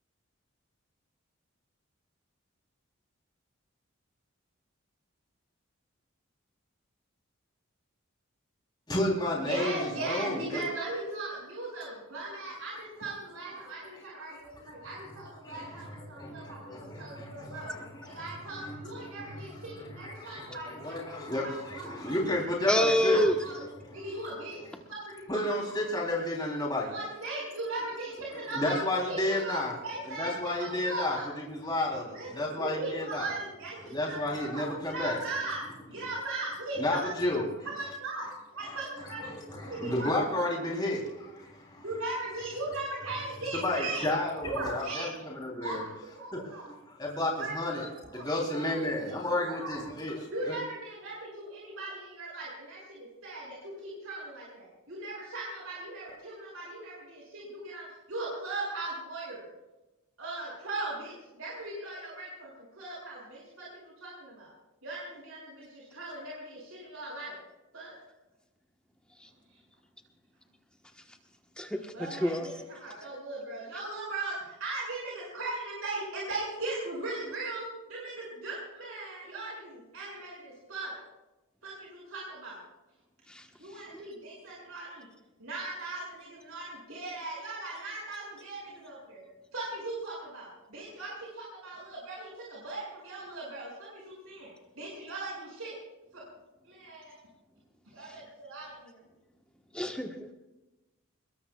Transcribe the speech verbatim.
Put my name yes, yes, wrong, because let me talk. You was a bum ass. I just told you last time. I just tried to argue with her. I just told you last time. I told you last time. Like I told you, you ain't never did teach. You never tried to. You can't put that on Stitch. Put it on Stitch. I never did nothing to nobody. Well, Stitch, you never did shit to nobody. That's why he did now. And that's why he did now. Because he was lied of it. That's why he did now. That's why he never come back. Not with you. The block already been hit. You never did. You never came to Somebody died over there. I'm never coming over there. That block is haunted. The ghost of man man. I'm arguing with this bitch. You never did nothing to anybody in your life. And that shit is sad that you keep trolling like that. You never shot nobody. You never killed nobody. You never did shit. You get on. You a clubhouse lawyer. Uh, troll, bitch. That's where you know your rank from. From clubhouse, bitch. Fuck what you talking about. Y'all just be on this bitch just trolling. Never did shit in your life. Fuck. What you want? So good, bro. No good, bro. I give niggas credit and they and they skits was really real. Them niggas just man, y'all niggas animated as fuck. Fuck is you talking about? You want to be dick sucking all these nine thousand niggas and all these dead ass. Y'all got nine thousand dead niggas up here. Fuck is you talking about? Bitch, y'all keep talking about little bro. He took a butt from your little bro. Fuck is you saying? Bitch, y'all like do shit. For, man. Y'all just out of here.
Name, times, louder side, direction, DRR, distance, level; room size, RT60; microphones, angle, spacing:
voice 1, 8.9-10.6 15.4-19.4 19.7-23.2 23.9-24.0 24.6-24.7 25.3-26.9 28.4-29.7 30.0-33.3 33.8-35.2 36.8-37.7 38.7-38.8 39.2-41.8 43.5-45.8 46.3-46.4 46.9-50.6, left 1 dB, 20° left, -1 dB, 3.4 m, -32 dB
voice 2, 9.5-17.7 18.0-22.1 22.7-24.6 24.9-25.0 25.3-25.8 26.9-28.8 29.1-31.3 32.1-35.6 35.9-37.1 37.8-40.1 41.8-44.1 44.4-45.1 45.6-45.8 46.2-46.6 47.3-47.5 48.1-48.9 49.4-49.8 50.3-59.4 60.2-64.5 64.8-67.3 67.7-67.9 71.9-81.0 81.6-82.6 83.6-85.1 85.4-89.2 89.5-95.8 96.1-96.2 96.6-97.2 97.9-99.0, right 2 dB, 80° right, -5 dB, 6.3 m, -38 dB
voice 3, 22.7-23.3 71.6-72.5 83.3-83.5 99.7-100.1, equal, 5° left, 2 dB, 1.2 m, -26 dB
24.0 x 21.5 x 2.4 m, 1.0 s
head